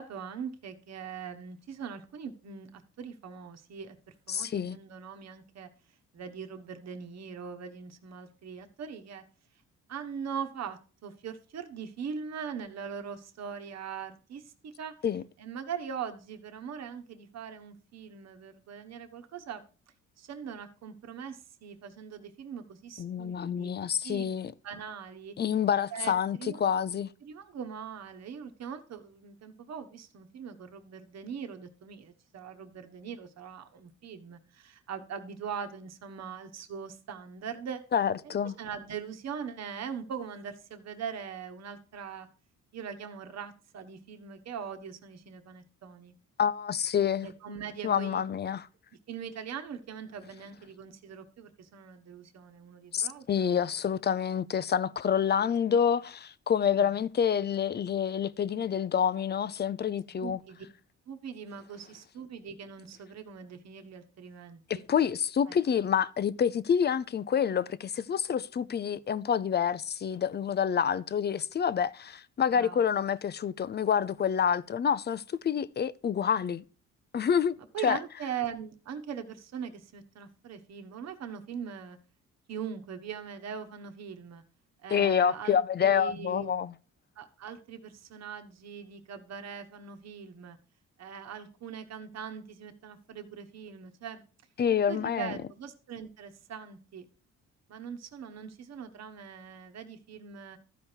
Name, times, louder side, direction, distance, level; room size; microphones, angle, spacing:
voice 1, 0.0-5.7 6.1-9.2 9.9-14.9 15.4-19.6 20.2-23.7 24.0-25.4 25.9-26.6 27.2-37.8 38.2-42.3 42.7-46.1 47.2-48.2 49.1-53.5 56.7-56.9 60.2-60.6 61.0-64.6 65.5-65.6 72.5-72.8 77.7-82.0 82.5-84.4 84.8-86.5 87.2-90.6 91.0-94.3 94.9-97.0 97.7-100.6, right 7 dB, 60° right, 1.2 m, -41 dB
voice 2, 4.3-4.8 15.0-15.2 23.0-24.5 25.4-27.1 37.9-38.6 46.4-47.3 47.8-48.7 52.9-60.4 64.7-76.6 77.1-77.6 77.8-78.0 84.9-86.7 94.6-95.3, left 8 dB, 35° left, 0.5 m, -28 dB
13.0 x 5.1 x 4.5 m
cardioid pair, 90°, 30 cm